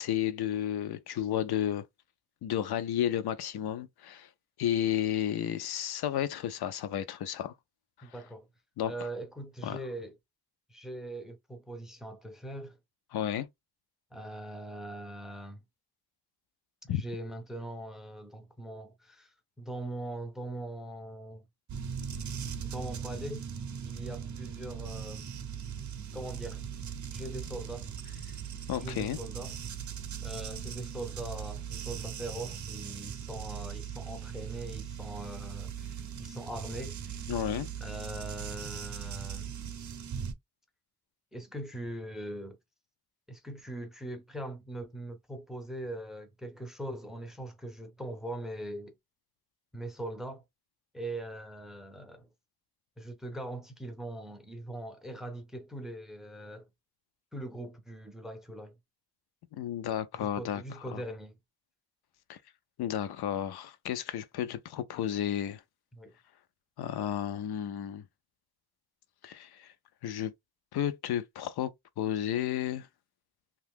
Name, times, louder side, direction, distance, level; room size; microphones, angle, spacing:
voice 1, 0.0-1.9 2.4-4.3 4.6-7.5 8.8-8.9 9.6-9.8 13.1-13.5 16.9-17.0 28.7-29.2 37.3-37.7 59.5-60.6 60.9-61.0 62.3-62.4 62.8-65.6 66.8-68.0 69.2-69.7 70.0-70.3 70.7-71.7 72.0-72.9, left 10 dB, 80° left, 0.5 m, -32 dB
voice 2, 8.0-8.5 8.9-10.2 10.7-12.8 14.1-15.6 16.8-21.4 22.6-23.5 23.8-25.2 26.1-26.6 27.1-27.9 28.8-29.6 30.2-37.2 37.8-39.5 41.3-42.6 43.3-48.9 49.7-50.4 50.9-52.3 53.0-56.7 57.3-58.8 60.2-61.4 65.9-66.1, right 1 dB, ahead, 0.5 m, -41 dB
sound 1, 21.7-40.3, right 8 dB, 50° right, 0.6 m, -39 dB
2.7 x 2.3 x 3.5 m
wide cardioid pair, 165°, 38 cm